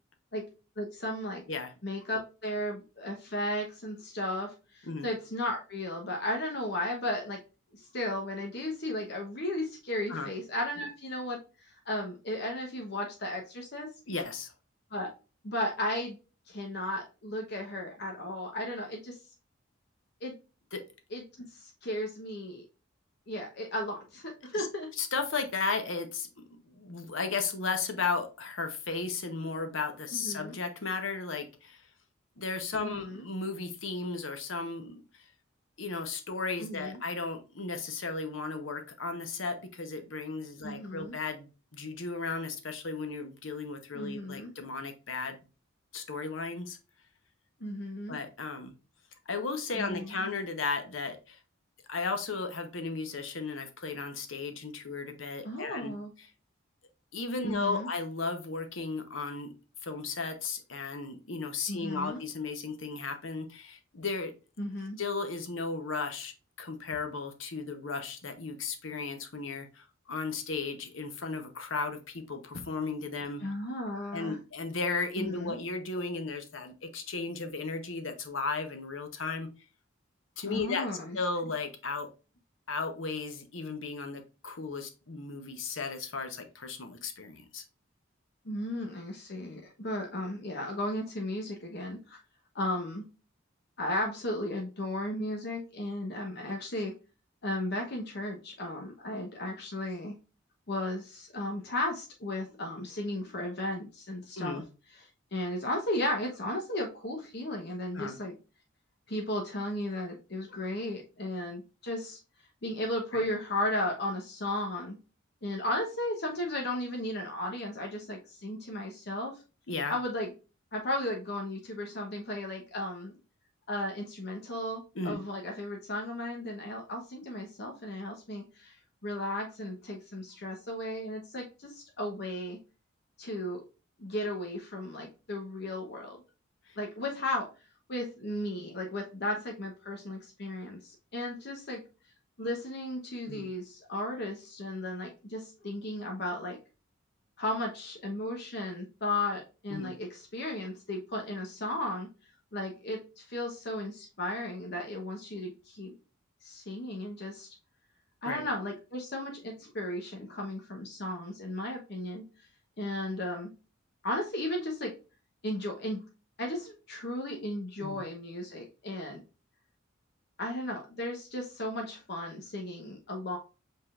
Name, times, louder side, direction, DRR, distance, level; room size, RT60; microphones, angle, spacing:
voice 1, 0.8-1.4 1.8-7.4 7.7-13.9 14.9-15.1 15.4-16.2 16.5-19.2 20.2-20.4 21.1-22.6 23.3-24.9 30.1-30.6 32.8-33.3 36.6-37.0 40.6-41.2 43.9-44.5 47.6-48.2 49.7-50.3 55.4-56.1 57.4-57.9 61.7-62.2 64.6-65.0 73.4-74.4 75.2-75.6 80.4-81.2 88.4-92.2 92.5-93.0 93.8-96.9 97.4-100.1 100.7-104.6 105.3-108.4 109.1-112.2 112.6-115.0 115.4-119.4 119.9-120.3 120.7-123.1 123.7-128.8 129.0-132.6 133.2-133.6 134.0-136.2 136.8-137.5 137.9-141.8 142.4-146.6 147.4-152.1 152.5-155.9 156.4-157.5 158.2-162.3 162.8-163.5 164.0-164.9 165.4-166.0 166.4-169.2 170.4-173.4, left 1 dB, 55° left, 1 dB, 1.0 m, -35 dB
voice 2, 14.1-14.5 20.7-20.8 24.5-24.7 25.0-31.9 32.4-35.0 35.8-45.4 45.9-46.8 48.1-48.7 49.3-51.4 51.9-55.9 57.1-59.5 59.8-64.3 65.0-73.4 74.1-79.5 80.4-80.9 81.1-82.1 82.7-87.6 104.4-104.6 107.9-108.2 113.1-113.2 119.7-119.9 124.9-125.2 136.7-136.8 143.3-143.5 149.7-149.9 158.2-158.4 167.8-168.0, left 4 dB, 80° left, 7 dB, 1.0 m, -35 dB
5.4 x 3.8 x 2.4 m, 0.30 s
head